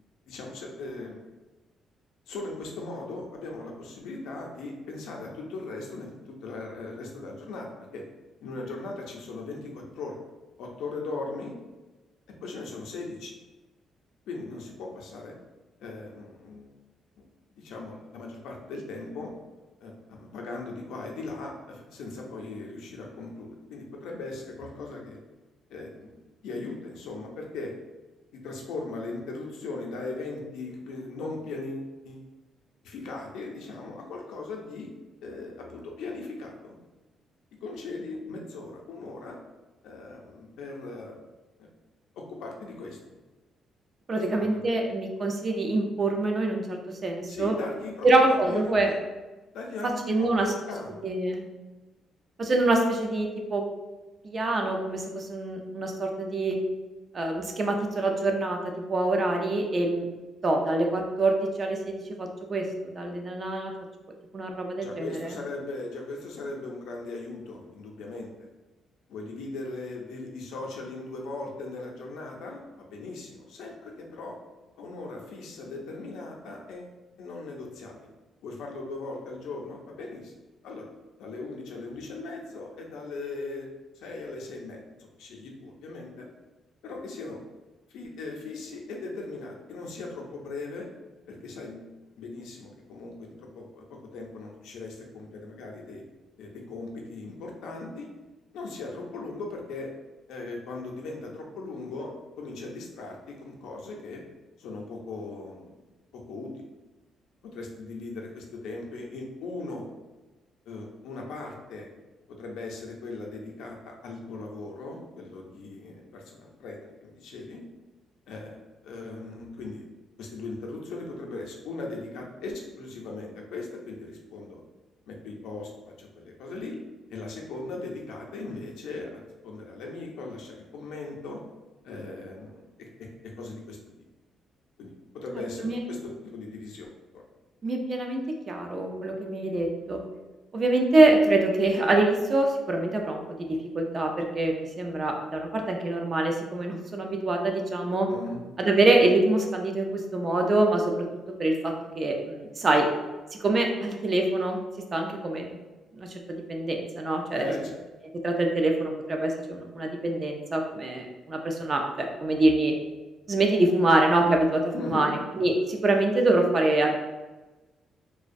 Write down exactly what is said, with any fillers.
diciamo, se, eh, solo in questo modo abbiamo la possibilità di pensare a tutto il resto, tutto il resto della giornata, perché in una giornata ci sono ventiquattro ore, otto ore dormi e poi ce ne sono sedici, quindi non si può passare eh, diciamo, la maggior parte del tempo eh, vagando di qua e di là senza poi riuscire a concludere. Quindi potrebbe essere qualcosa che eh, ti aiuta, insomma, perché ti trasforma le interruzioni da eventi non pianificati, diciamo, a qualcosa di eh, appunto pianificato. Ti concedi mezz'ora, un'ora eh, per eh, occuparti di questo. Praticamente mi consigli di impormelo in un certo senso, sì, dargli però comunque dagli facendo una specie di facendo una specie di tipo piano, come se fosse un una sorta di, ehm, schematizzo la giornata tipo a orari e to dalle quattordici alle sedici faccio questo, dalle da là faccio que tipo una roba del Già questo genere. sarebbe già questo sarebbe un grande aiuto, indubbiamente. Vuoi dividere i social in due volte nella giornata? Va benissimo, sempre che però a un'ora fissa determinata e non negoziabile. Vuoi farlo due volte al giorno? Va benissimo. Allora, dalle undici alle undici e mezzo e dalle sei alle sei e mezzo, scegli tu ovviamente, però che siano fi eh, fissi e determinati, che non sia troppo breve, perché sai benissimo che comunque in troppo poco tempo non riusciresti a compiere magari dei, dei, dei compiti importanti, non sia troppo lungo perché eh, quando diventa troppo lungo cominci a distrarti con cose che sono poco, poco utili. Potresti dividere questo tempo in uno, eh, una parte potrebbe essere quella dedicata al tuo lavoro, quello di personal trainer, come dicevi, eh, ehm, quindi queste due interruzioni potrebbero essere una dedicata esclusivamente a questa, quindi rispondo, metto i post, faccio quelle cose lì, e la seconda dedicata invece a rispondere all'amico, a lasciare il commento eh, e, e, e cose di questo tipo. Quindi potrebbe Certo, essere mi questo tipo di divisione. mi è pienamente chiaro quello che mi hai detto. Ovviamente credo che all'inizio sicuramente avrò un po' di difficoltà perché mi sembra da una parte anche normale, siccome non sono abituata, diciamo, ad Mhm. avere il ritmo scandito in questo modo, ma soprattutto per il fatto che, mhmm, sai, siccome al telefono si sta anche come una certa dipendenza, no, cioè Eh, se certo. si tratta del telefono potrebbe esserci un una dipendenza come una persona cioè come dirgli: "Smetti di fumare", no, che è abituato a fumare. Mhm. Quindi sicuramente dovrò fare a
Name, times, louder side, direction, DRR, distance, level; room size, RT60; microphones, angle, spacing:
voice 1, 0.3-1.2 2.3-8.0 8.4-10.2 10.6-11.5 12.4-13.3 14.3-15.3 15.8-16.7 17.2-17.3 17.6-19.3 19.8-25.2 25.7-27.7 28.3-32.3 32.8-34.9 35.2-36.8 37.6-39.4 39.8-41.2 41.6-41.7 42.1-43.2 44.2-44.7 47.3-48.9 49.5-51.0 64.8-68.5 69.1-74.3 74.8-78.1 78.4-80.3 80.6-80.9 81.2-83.7 84.0-86.3 86.8-87.4 87.9-90.9 91.3-91.9 92.2-96.0 96.4-98.1 98.5-99.9 100.3-104.2 104.6-105.7 106.1-106.6 107.4-109.9 110.7-111.9 112.4-117.6 118.3-119.8 120.2-124.6 125.1-125.7 126.0-126.8 127.1-129.1 129.4-131.4 131.8-133.8 134.8-137.2 148.1-148.4 157.3-157.8 164.7-165.2, left 3 dB, 85° left, 0 dB, 0.4 m, -38 dB
voice 2, 44.1-47.5 48.0-48.9 50.1-50.5 51.0-51.4 52.4-53.6 54.2-56.6 57.1-60.1 60.4-62.7 62.9-63.7 64.3-65.3 135.6-135.9 137.6-138.2 138.5-140.0 140.5-148.1 148.6-151.1 151.4-152.9 153.4-154.6 154.9-155.5 155.9-157.4 158.2-162.7 163.3-165.1 165.4-166.9, right 2 dB, 40° right, 2 dB, 0.4 m, -25 dB
2.4 x 2.1 x 2.5 m, 1.1 s
cardioid pair, 90°, 0 cm